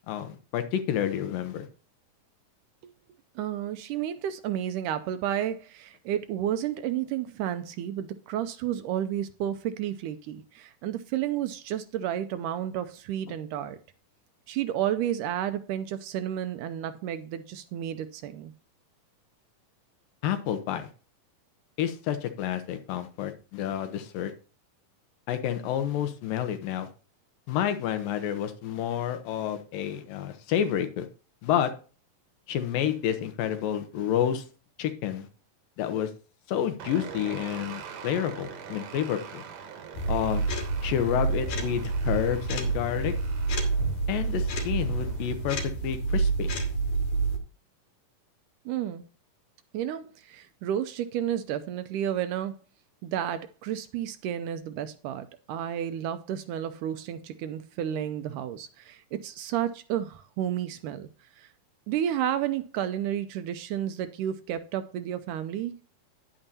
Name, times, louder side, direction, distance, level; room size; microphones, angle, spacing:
voice 1, 0.1-1.7 20.2-20.9 21.8-24.3 25.3-26.9 27.5-31.1 31.4-31.7 32.5-34.5 34.8-35.3 35.8-36.1 36.5-39.4 40.1-40.4 40.8-43.1 44.1-45.6 45.8-46.5, left 10 dB, 85° left, 2.6 m, -29 dB
voice 2, 3.4-13.8 14.5-18.5 48.7-49.0 49.7-52.6 53.0-61.1 61.4-61.5 61.9-65.8, right 10 dB, 80° right, 1.9 m, -31 dB
sound 1, 36.8-45.5, right 7 dB, 65° right, 1.9 m, -44 dB
sound 2, 39.9-47.4, right 3 dB, 70° left, 3.1 m, -28 dB
9.8 x 8.9 x 2.8 m
omnidirectional pair, 4.0 m